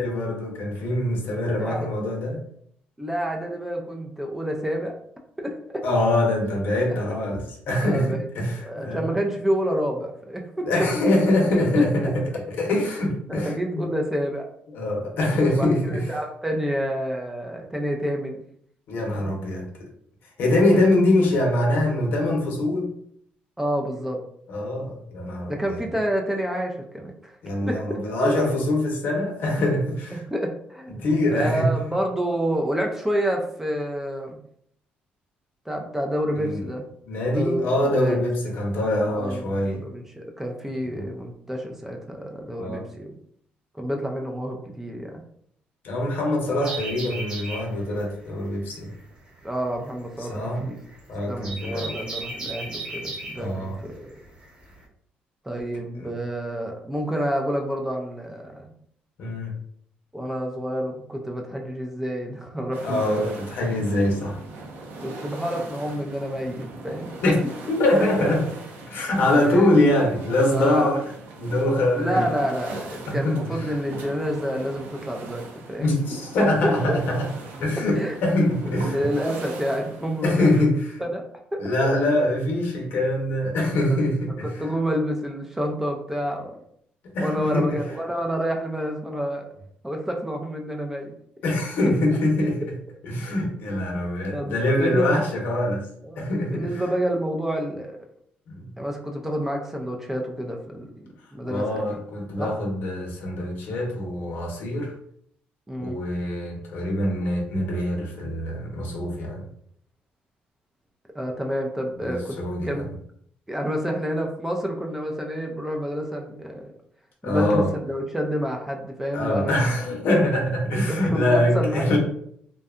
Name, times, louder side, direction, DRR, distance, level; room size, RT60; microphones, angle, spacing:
voice 1, 0.0-2.4 5.8-9.1 10.6-13.8 14.7-16.1 18.9-19.7 20.4-22.9 24.5-25.8 27.4-30.2 30.9-31.7 36.3-36.6 37.1-39.9 41.0-41.1 42.6-42.9 45.8-48.9 50.2-50.6 51.1-52.0 53.4-53.8 56.0-56.1 59.2-59.6 62.8-64.4 67.2-67.4 67.7-68.4 68.9-71.0 71.4-72.2 73.1-73.8 75.8-77.3 77.6-79.1 80.2-80.7 81.6-84.5 87.1-87.8 91.4-92.7 93.0-95.9 96.2-96.8 98.5-98.7 101.4-104.9 105.8-109.4 112.0-112.9 117.2-117.7 119.1-122.0, left 1 dB, 70° left, 0 dB, 0.7 m, -24 dB
voice 2, 1.6-1.9 3.0-5.0 5.4-5.8 6.9-7.0 7.8-8.3 8.6-10.9 11.5-11.8 12.3-12.4 13.3-14.5 15.6-18.4 19.1-19.3 20.5-20.8 23.6-24.2 25.5-27.4 27.6-28.3 30.1-31.0 31.3-34.4 35.7-36.9 37.3-38.2 39.1-43.1 43.7-45.2 49.4-50.8 51.3-54.0 55.4-58.7 60.1-63.3 65.0-67.1 69.3-69.7 70.5-70.9 72.0-75.9 76.6-77.0 77.9-78.2 78.9-80.6 81.0-81.2 81.5-81.6 83.9-84.0 84.6-86.6 87.2-89.5 89.8-91.1 94.3-95.2 96.0-98.0 98.8-102.0 102.4-102.5 105.7-106.0 111.1-112.4 112.6-112.9 113.5-116.7 117.2-119.7 120.1-120.2 120.9-122.0, equal, 10° right, 1 dB, 0.4 m, -29 dB
sound 1, 46.6-54.8, right 2 dB, 25° right, 0.9 m, -36 dB
sound 2, 62.7-80.6, right 2 dB, 75° right, 0.6 m, -39 dB
2.6 x 2.2 x 2.4 m, 0.66 s
cardioid pair, 110°, 3 cm